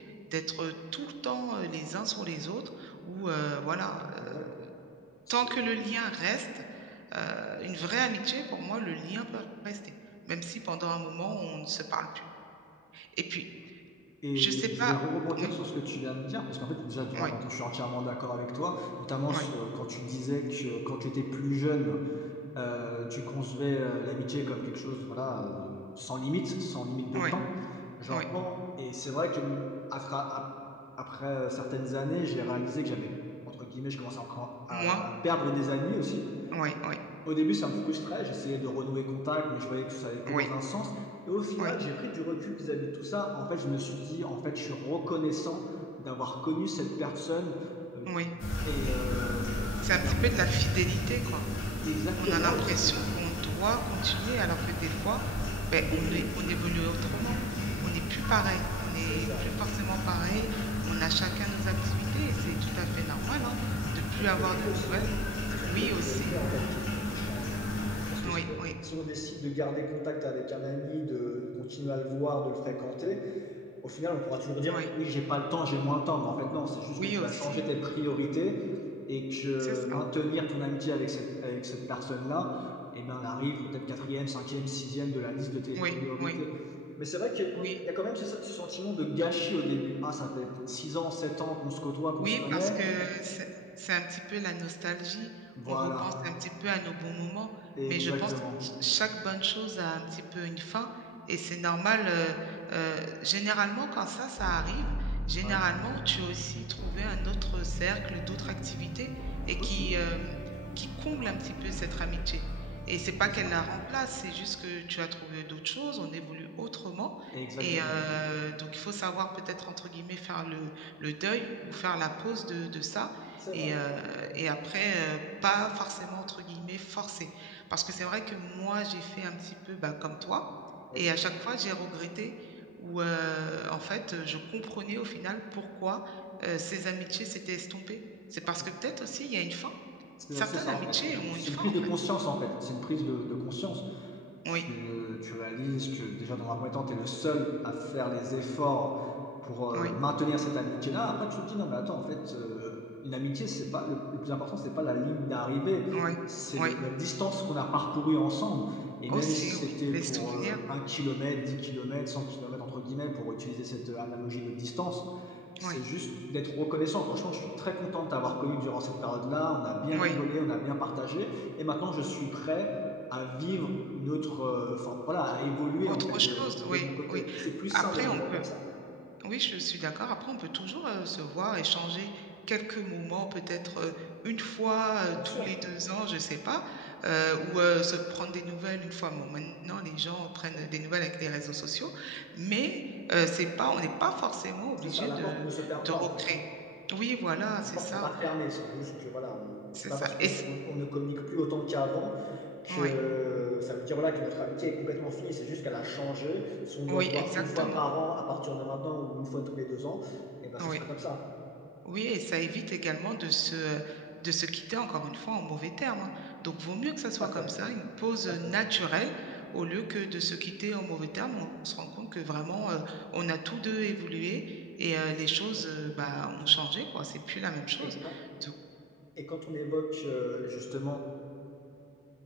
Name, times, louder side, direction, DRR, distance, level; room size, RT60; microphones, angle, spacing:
voice 1, 0.0-4.7 5.3-9.9 10.3-12.2 12.9-13.4 14.4-14.9 15.3-15.5 17.1-17.3 19.3-19.5 27.1-27.3 28.1-28.2 34.7-35.0 36.5-37.0 40.3-40.5 41.6-41.7 48.1-48.3 49.8-51.4 52.2-57.4 57.8-65.1 65.7-66.3 68.2-68.7 74.7-74.9 77.0-77.6 79.6-80.0 85.7-86.4 87.6-87.8 92.2-93.5 93.8-95.3 95.7-97.5 97.9-98.3 98.6-100.9 101.3-110.4 110.8-112.4 112.9-130.4 130.9-138.0 138.3-139.7 140.3-141.7 144.4-144.6 149.7-149.9 155.9-156.2 156.6-156.7 159.1-160.6 165.6-165.8 169.9-170.2 175.9-177.5 177.7-178.4 179.2-192.8 193.1-195.5 195.8-196.4 196.9-198.1 199.7-199.9 200.2-200.4 202.7-202.9 206.9-207.8 210.6-210.8 211.8-228.5, right 6 dB, 65° right, 9 dB, 0.4 m, -33 dB
voice 2, 5.3-5.7 14.2-27.4 28.0-30.4 31.0-33.1 33.5-36.5 37.3-48.1 48.6-50.2 51.8-52.9 55.7-56.2 59.0-59.4 63.4-63.6 64.2-64.9 65.5-67.5 68.1-73.5 73.8-78.8 79.1-86.5 87.0-87.5 87.9-93.0 95.6-96.1 97.8-98.6 105.4-105.6 109.6-109.9 111.1-111.3 113.4-113.5 117.3-118.0 123.4-123.7 128.0-128.1 130.9-131.1 140.3-144.1 144.5-149.1 149.4-156.0 156.3-172.7 173.1-178.6 185.2-185.5 190.5-190.7 194.8-196.3 197.8-211.2 217.2-217.5 218.3-218.5 227.8-228.1 229.2-231.0, left 1 dB, 20° left, 4 dB, 0.5 m, -34 dB
sound 1, 48.4-68.2, left 1 dB, 85° left, 1.2 m, -33 dB
sound 2, 102.3-102.4 104.4-106.4 106.8-113.9, equal, 60° left, 1.7 m, -36 dB
8.7 x 3.5 x 6.1 m, 2.9 s
head